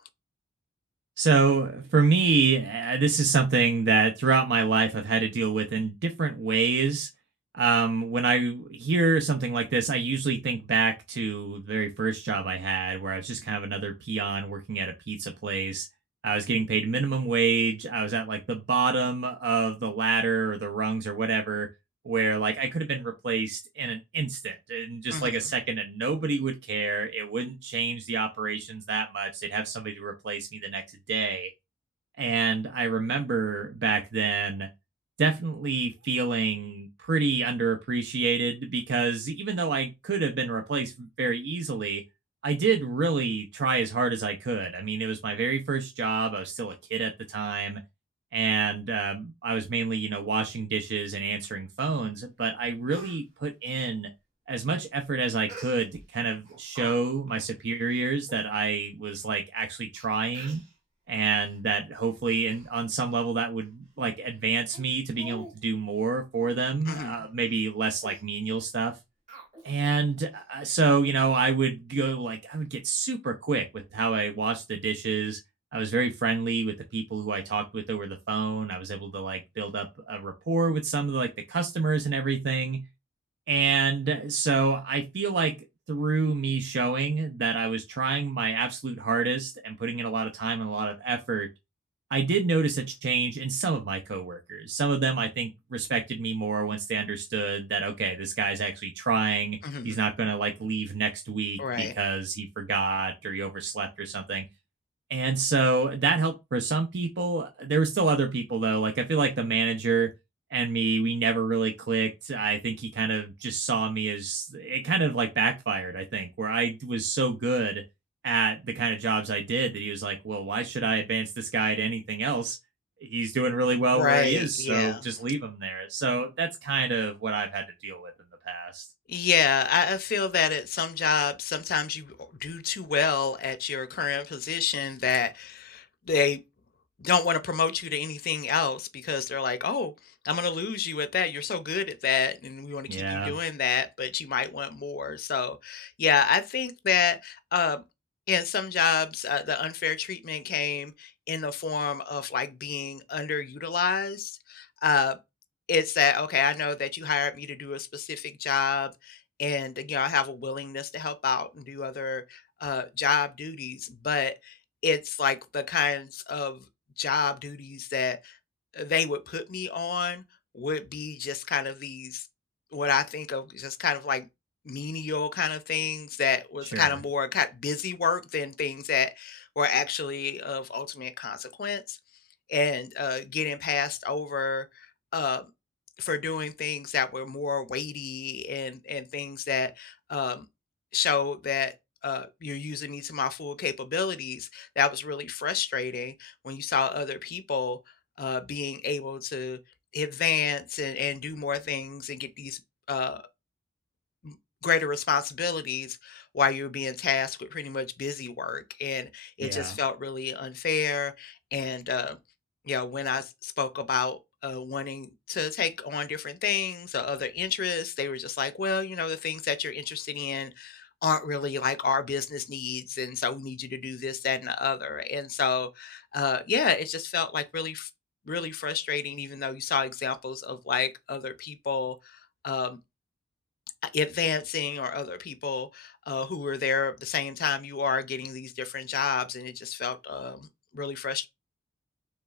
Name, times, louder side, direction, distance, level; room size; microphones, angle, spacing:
voice 1, 1.2-7.1 7.5-15.9 16.2-21.7 22.0-30.8 31.1-31.5 32.2-34.7 35.2-42.0 42.4-47.8 48.3-54.1 54.5-60.6 61.1-68.9 69.6-75.4 75.7-82.8 83.5-85.6 85.9-91.5 92.1-99.6 99.8-104.4 105.1-110.1 110.5-117.8 118.2-122.6 123.1-128.1 128.4-128.9 142.9-143.3 176.7-177.0 209.4-209.8, right 4 dB, 60° right, 0.5 m, -27 dB
voice 2, 25.1-25.5 66.9-67.1 99.6-100.0 101.6-101.9 123.9-125.0 129.1-132.2 132.4-136.4 137.0-139.9 140.2-147.8 148.3-155.2 155.7-164.5 164.8-166.7 167.0-168.4 168.7-170.2 170.5-172.2 172.7-174.3 174.7-182.0 182.5-184.9 185.1-185.5 186.0-190.5 190.9-191.7 192.0-197.8 198.2-199.6 199.9-202.6 202.9-203.2 204.2-204.4 204.6-212.2 212.7-227.9 228.3-232.2 232.4-232.8 233.8-240.5 240.7-241.3, left 6 dB, 50° left, 0.5 m, -29 dB
Speech, 52.2-52.3 52.6-53.2 55.5-56.0 56.4-57.0 57.3-57.4 58.0-58.1 58.3-58.4 59.2-59.3 59.9-60.0 60.3-60.7 61.4-61.6 62.0-62.7 63.0-63.2 63.6-63.7 64.2-64.4 64.7-64.8 65.1-65.5 65.9-66.0 66.4-66.6 66.9-67.1 67.5-67.6 68.0-68.2 69.3-69.9 70.3-70.4, right 2 dB, 35° right, 1.8 m, -45 dB
6.8 x 3.2 x 2.4 m
head